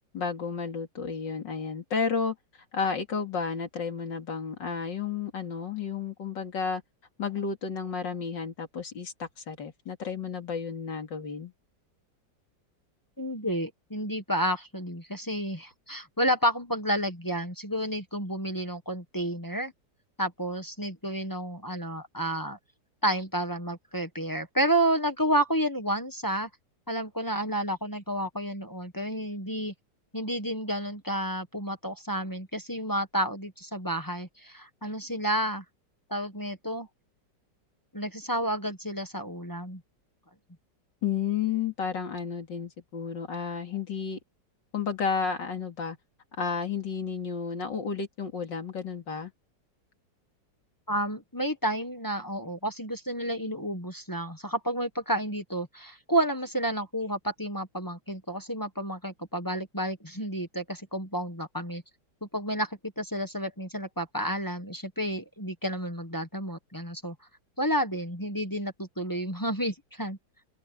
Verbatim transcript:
Bago maluto iyon, ayan. Pero, ah, ikaw ba na-try mo na bang, ah, yung ano, yung kumbaga magluto ng maramihan tapos i-stock sa ref, na-try mo na ba yun na gawin? Hindi, hindi pa actually kasi wala pa akong paglalagyan. Siguro need kong bumili ng container, tapos need ko rin nung ano, ah, time para mag-prepare. Pero nagawa ko 'yan once, ah. Alam ko naalala ko nagawa ko 'yan noon pero hindi hindi din gano'n ka pumatok sa'min kasi yung mga tao dito sa bahay ano sila, tawag nito, nagsasawa agad sila sa ulam. Hmm, parang ano din siguro, ah, hindi kumbaga ano ba, ah, hindi ninyo nauulit yung ulam, gano'n ba? Um, may time na oo, kasi gusto nila inuubos lang. So, kapag may pagkain dito, kuha naman sila ng kuha, pati yung mga pamangkin ko. Kasi yung mga pamangkin ko pabalik-balik din dito, eh, kasi compound na kami. So, 'pag may nakikita sila sa ref minsan nagpapaalam, eh, siyempre hindi ka naman magdadamot, gano'n. So, wala din, hindi din natutuloy yung mga minsan.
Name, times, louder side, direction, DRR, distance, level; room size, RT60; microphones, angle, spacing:
voice 1, 0.1-2.4 2.7-6.8 7.2-11.5 41.0-44.2 44.7-46.0 46.4-49.3, left 6 dB, 75° left, 3.2 m, -32 dB
voice 2, 13.2-19.7 20.2-22.6 23.0-26.5 26.9-29.7 30.1-35.6 36.1-36.9 37.9-39.8 50.9-61.8 62.3-67.1 67.6-70.2, right 1 dB, 10° left, 1.4 m, -30 dB
open air
omnidirectional pair, 2.0 m